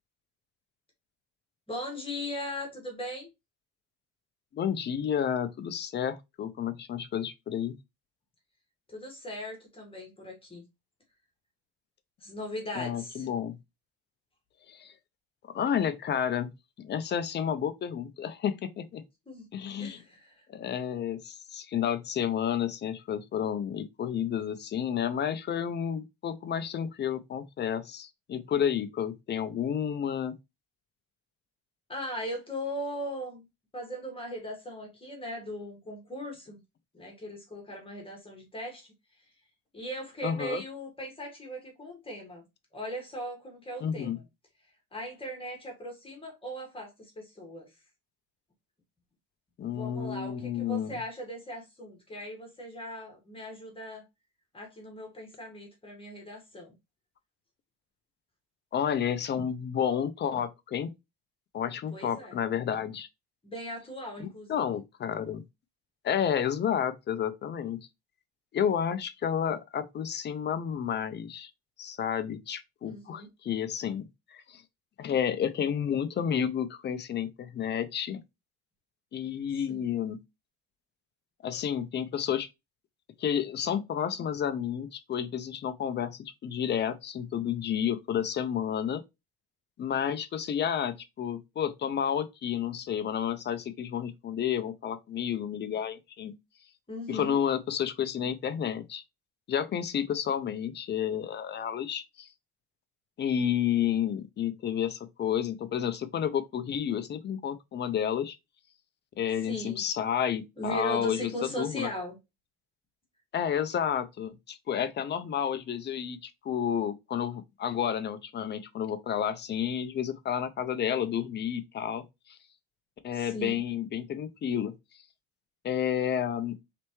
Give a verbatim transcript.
Bom dia, tudo bem? Bom dia, tudo certo? Como é que estão as coisas por aí? Tudo certo também por aqui. As Ah, que novidades. bom. Olha, cara, essa é assim uma boa pergunta. É, esse final de semana, assim, as coisas foram meio corridas, assim, né? Mas foi um pouco mais tranquilo, confesso. E por aí, co- tem alguma? Ah, eu tô fazendo uma redação aqui, né, do concurso, né, que eles colocaram uma redação de teste, e eu fiquei Aham, meio pensativa aqui com o tema. Olha só como que é o uhum. tema. A internet aproxima ou afasta as pessoas? Vamos lá, o que que você Hum, acha desse assunto? Que aí você já me ajuda aqui no meu pensamento para minha redação. olha, esse é um bom tópico, hein? Ótimo Pois tópico, é. na verdade. Bem atual, Então, inclusive. cara, é, exato, exatamente. Eu acho que ela aproxima mais, sabe? Tipo, Uhum, porque, assim, é, eu tenho muito amigo que eu conheci na internet sim. e, assim, tem pessoas que são próximas a mim, tipo, às vezes a gente não conversa, tipo, direto, assim, todo dia ou toda semana, mas, tipo assim, ah, tipo, pô, tô mal aqui, não sei, mandar uma mensagem, sei que eles vão responder, vão falar comigo, me ligar, enfim. E Uhum, foram pessoas que eu conheci na internet. Já conheci pessoalmente é, elas e, e teve essa coisa. Então, por exemplo, sempre quando eu vou pro Rio, eu sempre encontro com uma delas. É, a gente sempre sim. sai e Virou do tal. Às vezes ciclo eu durmo na... social. É, exato. Tipo, é até normal, às vezes eu ir, tipo, quando eu, vou- agora, né, ultimamente, quando eu vou pra lá, assim, às vezes eu ficar lá na casa dela, dormir e tal. É Sim. bem, bem tranquilo.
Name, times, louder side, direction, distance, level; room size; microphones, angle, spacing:
voice 1, 1.7-3.3 8.9-10.6 12.2-13.3 19.3-19.5 19.8-20.5 31.9-33.5 33.7-36.6 36.9-39.2 39.7-42.4 42.7-44.2 44.6-47.8 49.7-54.0 54.5-56.7 61.9-62.4 63.4-64.8 72.8-73.3 79.5-79.9 96.9-97.4 109.4-109.8 110.6-112.2 123.1-123.6, equal, 15° left, 1.5 m, -39 dB
voice 2, 4.5-7.8 12.8-13.5 14.7-14.9 15.5-16.5 16.8-19.0 19.5-20.0 20.5-30.4 40.2-40.6 43.8-44.2 49.6-50.9 58.7-60.9 61.5-63.1 64.2-65.4 66.0-67.8 68.5-71.5 71.8-74.0 74.3-74.6 75.0-78.2 79.1-80.2 81.4-82.5 83.2-89.0 89.8-96.3 97.1-99.0 99.5-102.3 103.2-108.4 109.2-111.9 113.3-122.4 123.0-124.7 125.6-126.6, left 8 dB, 30° left, 0.4 m, -31 dB
4.2 x 3.4 x 3.0 m
cardioid pair, 145°, 36 cm